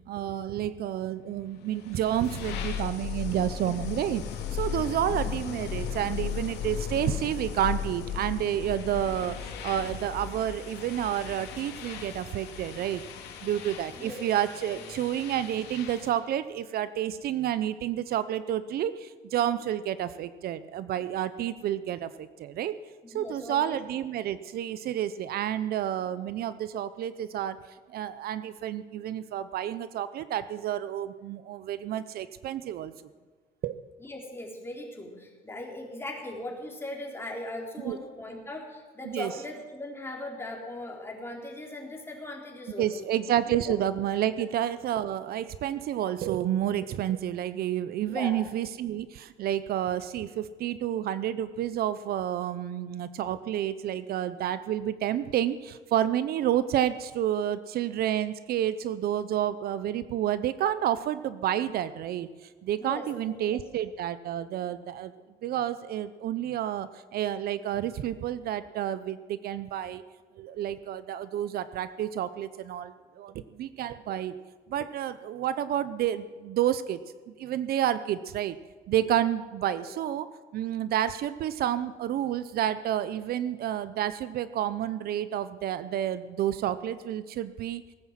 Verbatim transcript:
uh, like uh, uh, mean, germs will be coming in their stomach, right? So those all are demerits, and even if it is tasty, we can't eat, and uh, the uh, the our even our uh, teeth will get affected, right? Due to that, if we are ch- chewing and eating the chocolate, if we are tasting and eating the chocolate totally, germs will get affected, uh, by our teeth will get affected, right? So Yes, those all are obviously. demerits, se- seriously. And uh, many of the chocolates are uh, and if an, even if uh, buying a chocolate, that is are uh, very much expensive also. Yes, yes, very true. I, exactly what you said is I I also want to point out that Yes. chocolates even have a da- uh, advantages and disadvantages Yes, also. exactly, Sudhakma. Like it is uh, expensive also, more expensive. Like e- even if Yeah. we see, like uh, see fifty to one hundred rupees of um, chocolates, like uh, that will be tempting for many roadside stu- children, kids, who those are uh, very poor. They can't afford to buy that, right? They can't Yes, even taste it that uh, the, the because uh, only uh, uh, like uh, rich people that uh, we, they can buy, like uh, the, those attractive chocolates and all, uh, we can buy it. But uh, what about they, those kids? Even they are kids, right? They can't buy. So mm, there should be some rules that uh, even uh, there should be a common rate of the, the those chocolates will should be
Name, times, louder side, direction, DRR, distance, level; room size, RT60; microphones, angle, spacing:
voice 1, 0.1-13.0 13.4-22.8 23.1-27.6 27.9-32.9 33.6-33.8 37.8-38.0 39.0-39.3 42.8-62.3 62.6-65.1 65.4-70.0 70.4-74.4 74.7-78.6 78.9-80.3 80.5-87.8, right 11 dB, 65° right, 14 dB, 0.7 m, -30 dB
sound 1, 1.6-16.2, left 8 dB, 80° left, 2.5 m, -36 dB
voice 2, 23.0-23.8 34.0-43.1 43.7-43.8 44.4-44.5 48.1-48.4 62.8-63.6 79.7-79.9, left 2 dB, 15° left, -1 dB, 4.1 m, -39 dB
18.5 x 9.7 x 7.5 m, 1.4 s
cardioid pair, 110°, 17 cm